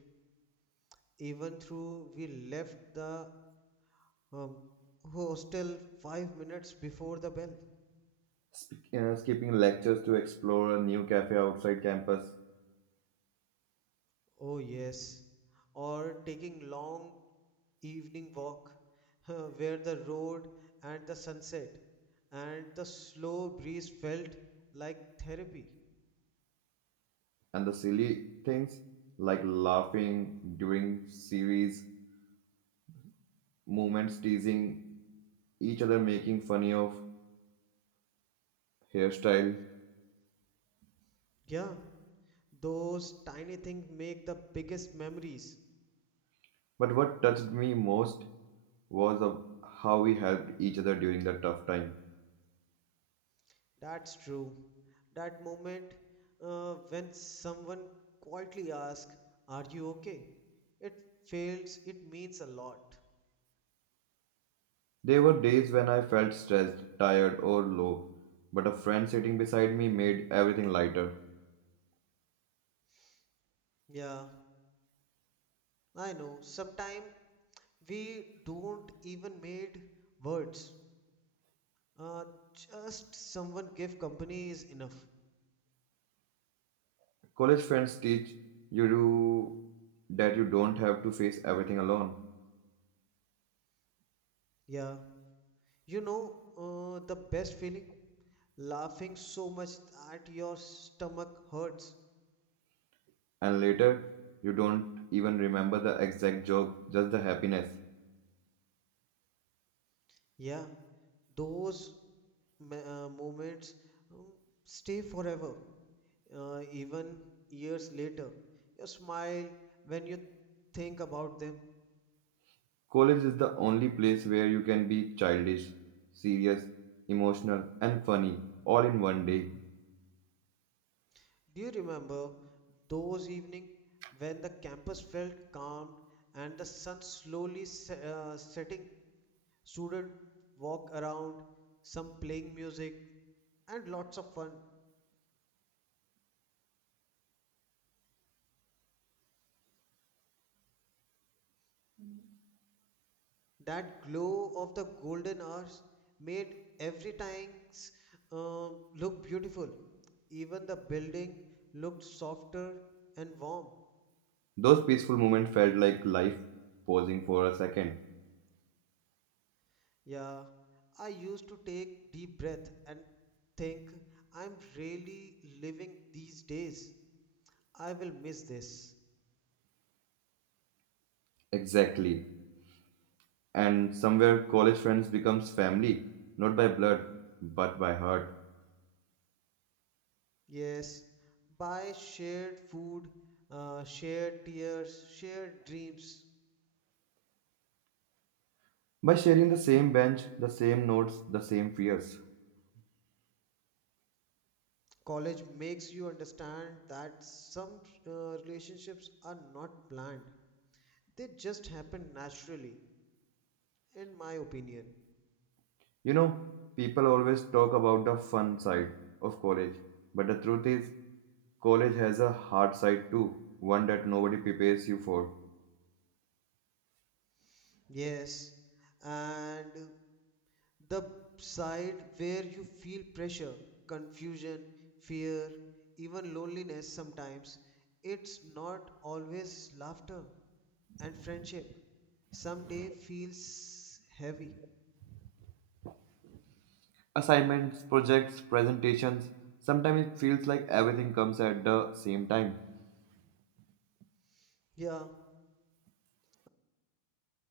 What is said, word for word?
even though we left the um, hostel five minutes before the bell. Sp- uh, skipping lectures to explore a new cafe outside campus. Oh, yes. Or taking long evening walk uh, where the road and the sunset and the slow breeze felt like therapy. And the silly things like laughing during series moments, teasing each other, making funny of hairstyle. Yeah, those tiny things make the biggest memories. But what touched me most was of how we helped each other during the tough time. That's true. That moment uh, when someone quietly asks, "Are you okay?" It feels, it means a lot. There were days when I felt stressed, tired, or low, but a friend sitting beside me made everything lighter. Yeah, I know. Sometimes we don't even need words. Uh, just someone give company is enough. College friends teach you to, that you don't have to face everything alone. Yeah. You know, uh, the best feeling? Laughing so much that your stomach hurts. And later, you don't even remember the exact joke, just the happiness. Yeah. Those ma- uh, moments um, stay forever. Uh, even years later. You smile when you think about them. College is the only place where you can be childish, serious, emotional, and funny all in one day. Do you remember those evenings when the campus felt calm and the sun slowly se- uh, setting? Students walk around, some playing music, and lots of fun. That glow of the golden hours made every time um, look beautiful. Even the building looked softer and warm. Those peaceful moments felt like life pausing for a second. Yeah, I used to take deep breath and think I'm really living these days. I will miss this. Exactly. And somewhere college friends becomes family, not by blood, but by heart. Yes, by shared food, uh, shared tears, shared dreams. By sharing the same bench, the same notes, the same fears. College makes you understand that some uh, relationships are not planned, they just happen naturally, in my opinion. You know, people always talk about the fun side of college, but the truth is, college has a hard side too, one that nobody prepares you for. Yes, and the side where you feel pressure, confusion, fear, even loneliness sometimes, it's not always laughter and friendship. Some day feels heavy. Assignments, projects, presentations, sometimes it feels like everything comes at the same time. Yeah,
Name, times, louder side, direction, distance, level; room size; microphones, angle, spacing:
voice 1, 1.2-3.3 4.0-4.6 5.0-7.6 14.4-15.2 15.7-17.1 17.8-18.7 19.2-20.4 20.8-21.7 22.3-24.3 24.7-25.7 41.5-41.8 42.5-45.6 53.8-54.5 55.1-55.8 56.4-57.9 58.2-59.0 59.5-60.2 60.8-60.9 61.3-62.8 72.9-73.2 73.9-74.3 75.9-77.1 77.6-79.8 80.2-80.7 82.0-85.0 94.7-95.0 95.9-97.9 98.6-101.9 110.4-110.7 111.4-111.9 112.6-113.7 114.1-114.4 114.7-115.6 116.3-117.2 117.5-118.3 118.8-119.5 119.8-120.2 120.7-121.6 131.2-131.3 131.5-132.3 132.9-133.7 134.1-135.9 136.3-138.9 139.7-140.1 140.6-141.4 141.8-142.9 143.7-144.6 153.7-155.8 156.2-156.5 156.8-159.8 160.3-161.4 161.7-162.8 163.2-163.7 170.1-170.5 171.0-172.6 172.9-173.0 173.6-174.0 174.3-176.9 177.7-178.9 190.5-191.0 191.6-193.1 193.5-196.2 205.1-210.3 210.9-212.8 213.9-214.9 227.5-228.5 229.0-229.9 230.9-231.1 231.4-233.6 233.9-234.7 235.0-235.6 236.0-237.6 238.0-240.3 241.0-241.7 242.3-244.5 254.8-255.1, right 4 dB, 10° right, 0.6 m, -42 dB
voice 2, 8.9-12.3 27.5-28.8 29.2-31.8 33.7-34.8 35.6-37.0 38.9-39.6 46.8-48.2 48.9-51.9 65.0-68.0 68.5-71.2 87.4-88.3 88.7-89.6 90.1-92.2 103.4-104.1 104.4-107.7 122.9-125.7 126.2-126.7 127.1-129.5 134.0-134.1 152.0-152.2 164.6-166.4 166.9-168.0 181.5-182.2 183.5-186.1 186.4-187.1 187.4-188.3 199.0-202.2 216.0-216.4 216.8-218.9 219.2-219.8 220.1-220.9 221.6-223.4 223.6-225.3 245.8-245.9 247.2-249.3 249.7-252.6, right 14 dB, 45° right, 0.3 m, -29 dB
11.5 x 9.8 x 4.3 m
figure-of-eight pair, 90°, 0 cm